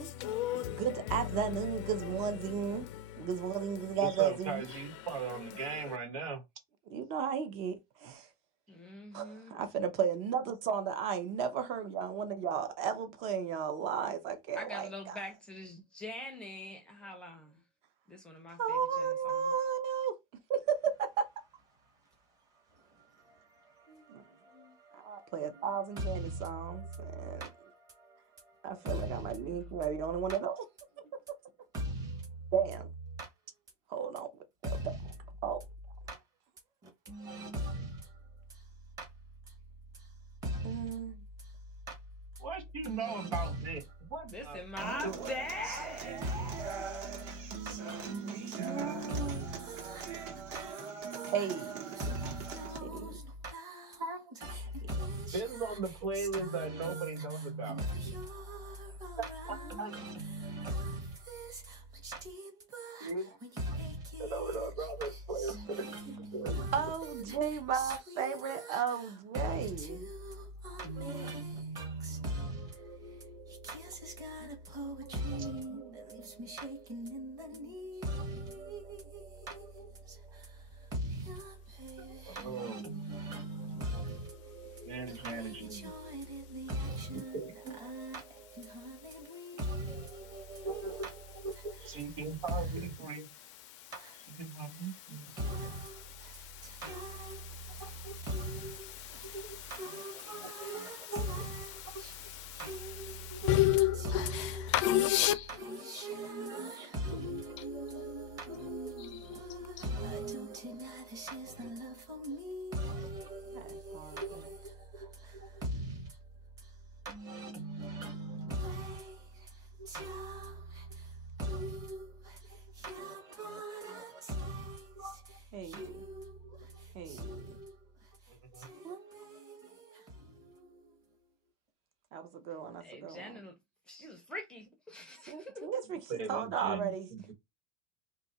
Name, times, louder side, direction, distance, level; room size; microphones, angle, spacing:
voice 1, 0.0-6.0 84.7-84.8 89.3-89.6 90.5-90.7 91.8-92.2 93.0-93.9 94.4-106.6 107.6-108.1 109.0-109.2, left 13 dB, 60° left, 0.4 m, -36 dB
voice 2, 0.8-2.9 3.2-4.7 6.9-8.3 9.1-15.2 18.6-20.2 20.5-21.3 24.1-24.2 24.9-27.4 28.6-30.5 32.5-32.9 33.9-34.3 35.4-35.6 40.6-41.2 51.3-52.0 52.8-53.2 59.5-59.6 66.7-70.0 113.5-113.6 113.9-114.2 125.5-125.9 126.9-127.3 128.8-130.2 130.6-130.7 132.1-133.4 135.3-137.1, right 7 dB, 35° right, 0.6 m, -34 dB
voice 3, 4.0-6.4 42.4-43.8 44.1-45.3 48.6-49.5 54.0-54.3 55.3-57.8 59.8-59.9 63.0-63.4 64.2-65.6 66.1-66.6 67.3-67.4 71.0-71.3 74.4-74.5 74.8-76.2 77.6-77.7 79.5-79.6 82.0-83.0 84.8-85.9 87.3-87.8 90.6-91.1 91.4-93.3 94.4-95.3 97.8-98.2 99.3-99.6 100.6-100.8 101.1-101.3 103.3-103.5 107.7-108.2 108.5-108.6 114.6-114.7 115.0-115.5 119.8-119.9 125.0-125.4 128.3-128.7 136.1-137.3, right 4 dB, 90° right, 1.5 m, -39 dB
voice 4, 8.7-9.6 14.6-17.6 18.1-19.1 23.9-24.2 24.5-24.7 25.4-25.7 44.3-46.1 132.8-133.5 133.9-135.7, left 1 dB, 5° left, 0.5 m, -43 dB
voice 5, 21.9-29.8 30.3-30.4 31.7-32.5 33.1-33.3 34.6-35.1 36.1-36.2 36.8-39.1 39.5-39.6 39.9-41.0 41.4-42.0 42.3-42.4 42.8-43.9 44.8-54.0 54.3-92.2 92.5-92.9 93.7-94.4 94.7-103.5 104.0-104.7 105.6-131.3, right 1 dB, 20° right, 1.0 m, -42 dB
Human voice / Acoustic guitar, 44.8-52.8, right 6 dB, 60° right, 1.1 m, -42 dB
2.8 x 2.4 x 4.0 m
supercardioid pair, 170°, 17 cm